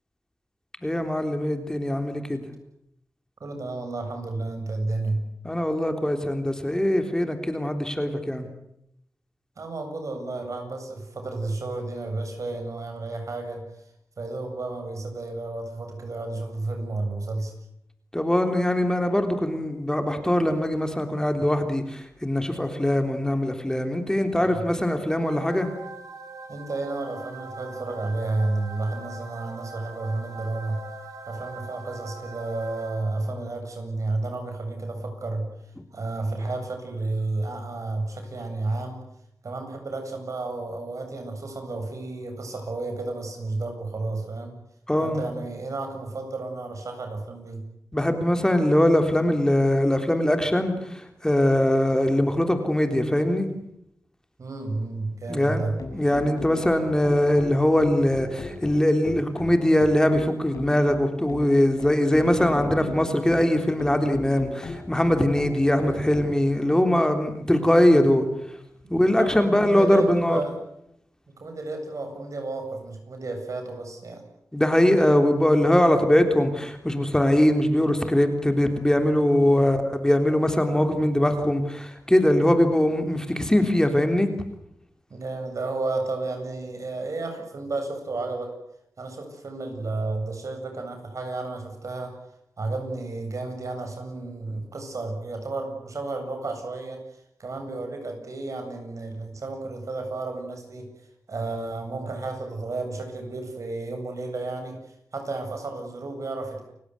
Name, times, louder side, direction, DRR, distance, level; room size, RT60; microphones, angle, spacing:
voice 1, 0.8-2.4 5.4-8.5 18.1-25.7 44.9-45.2 47.9-53.5 55.3-55.6 55.9-68.3 68.9-70.4 74.5-84.3, left 1 dB, 10° left, 6 dB, 3.5 m, -22 dB
voice 2, 3.4-5.3 9.6-13.7 14.2-17.5 24.3-24.7 26.5-30.8 31.3-35.5 35.9-39.0 39.4-44.5 45.0-47.7 54.4-55.8 65.7-66.3 69.2-70.6 71.4-74.2 79.4-79.7 85.1-88.5 89.0-92.1 92.6-100.9 101.3-104.8 105.1-106.6, right 2 dB, 65° right, 5 dB, 8.0 m, -32 dB
sound 1, 25.2-33.4, right 3 dB, 90° right, 7.0 m, -42 dB
sound 2, 55.8-66.3, left 3 dB, 80° left, 7.5 m, -38 dB
29.5 x 16.0 x 9.8 m, 0.78 s
wide cardioid pair, 75°, 6 cm